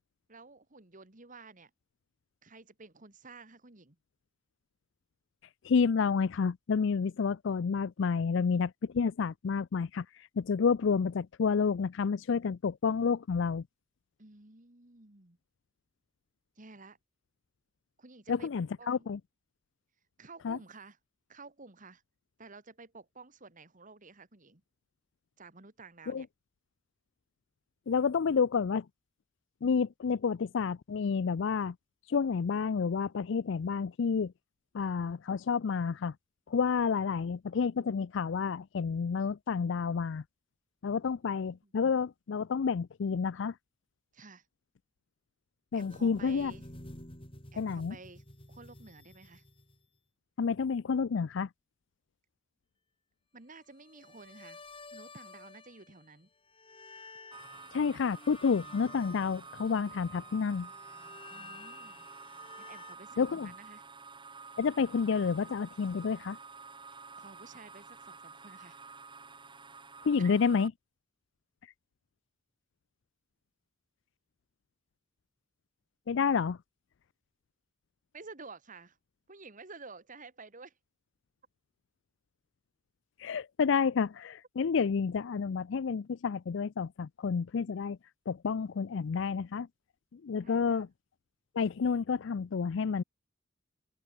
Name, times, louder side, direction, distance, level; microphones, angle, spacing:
voice 1, 0.3-1.7 2.4-4.0 14.2-15.4 16.6-17.0 18.0-18.5 18.8-19.1 20.2-21.0 21.3-22.0 22.4-24.6 25.4-26.3 37.8-38.0 41.0-41.1 41.4-41.7 44.1-44.5 45.7-46.7 47.5-49.5 53.3-54.6 54.9-56.3 60.9-61.0 61.3-62.0 62.6-63.8 67.2-68.8 70.2-70.3 78.1-79.0 79.3-80.8 90.4-90.9, right 3 dB, 45° right, 2.3 m, -52 dB
voice 2, 5.6-13.6 18.3-19.2 20.4-20.6 26.1-26.2 27.9-28.8 29.6-31.7 32.1-34.3 34.7-36.1 36.5-40.2 40.8-43.5 45.7-46.5 47.6-47.9 50.4-51.5 57.7-60.7 63.2-63.5 64.6-66.4 70.0-70.7 71.6-71.7 76.1-76.6 83.2-88.0 88.3-89.7 90.1-90.9 91.6-93.0, left 5 dB, 70° left, 0.4 m, -30 dB
sound 1, 45.7-50.0 53.8-56.1 56.4-63.0, left 2 dB, 30° left, 5.7 m, -52 dB
sound 2, 57.3-70.7, right 4 dB, 25° right, 4.0 m, -49 dB
head